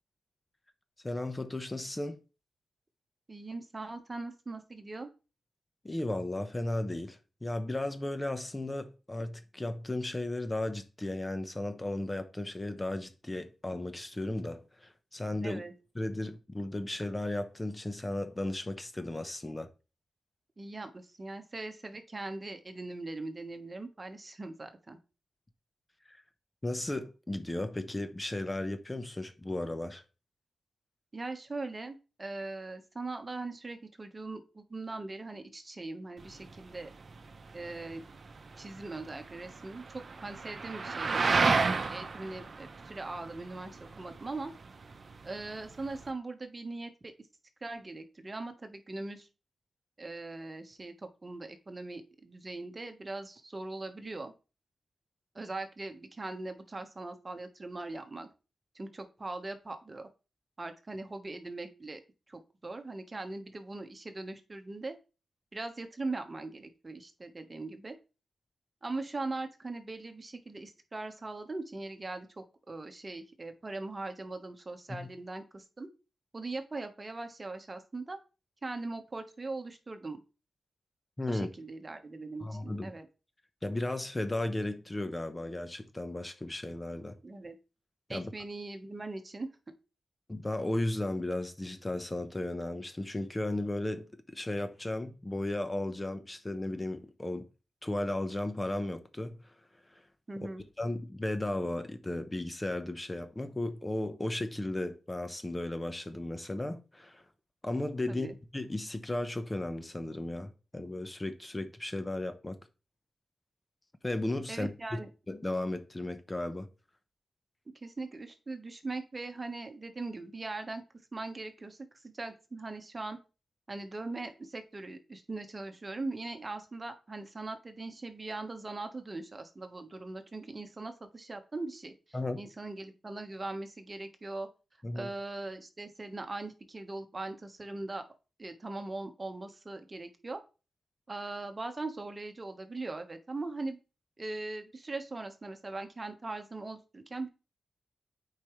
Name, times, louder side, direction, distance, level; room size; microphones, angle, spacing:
voice 1, 1.0-2.2 5.8-15.6 15.9-19.7 26.1-26.2 26.6-30.0 74.9-75.1 81.2-81.5 82.4-82.9 83.6-87.1 88.1-88.3 90.3-97.5 97.8-99.5 100.4-100.5 100.8-107.2 107.6-112.6 114.0-115.0 115.3-116.7 132.1-132.4 134.8-135.1, left 1 dB, 25° left, 0.9 m, -35 dB
voice 2, 3.3-5.1 15.4-15.7 20.6-25.0 31.1-36.9 37.5-38.0 38.6-44.5 45.2-47.1 47.6-49.3 50.0-54.3 55.3-58.3 58.7-60.1 60.6-62.0 62.3-65.0 65.5-68.0 68.8-75.9 76.3-78.2 78.6-80.2 81.3-83.1 87.2-87.6 88.1-89.5 100.3-100.6 108.1-108.3 114.5-115.1 117.8-120.8 121.1-121.8 122.0-123.2 123.7-134.5 134.9-138.1 138.4-140.4 141.1-143.8 144.2-147.3, right 2 dB, 35° right, 1.2 m, -40 dB
One car passing by, 36.2-46.1, right 4 dB, 55° right, 0.8 m, -33 dB
8.3 x 4.9 x 3.2 m
cardioid pair, 60°, 0 cm